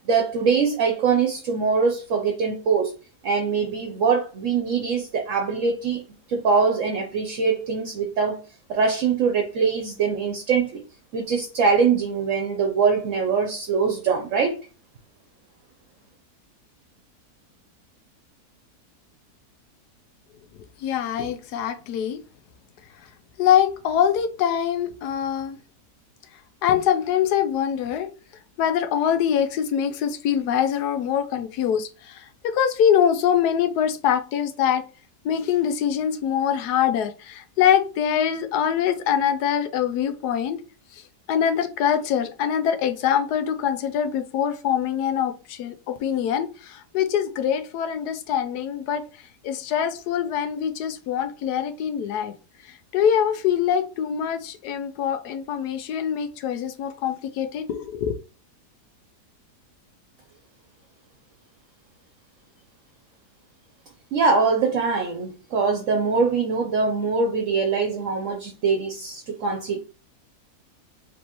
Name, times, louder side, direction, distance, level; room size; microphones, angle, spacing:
voice 1, 0.1-2.9 3.2-6.0 6.3-8.4 8.7-10.8 11.1-14.6 64.1-69.8, right 5 dB, 65° right, 0.9 m, -23 dB
voice 2, 20.8-22.2 23.4-25.6 26.6-28.1 28.6-34.8 35.2-40.6 41.3-49.0 49.4-52.3 52.9-58.2, left 9 dB, 85° left, 1.2 m, -24 dB
4.5 x 3.1 x 2.9 m
omnidirectional pair, 1.7 m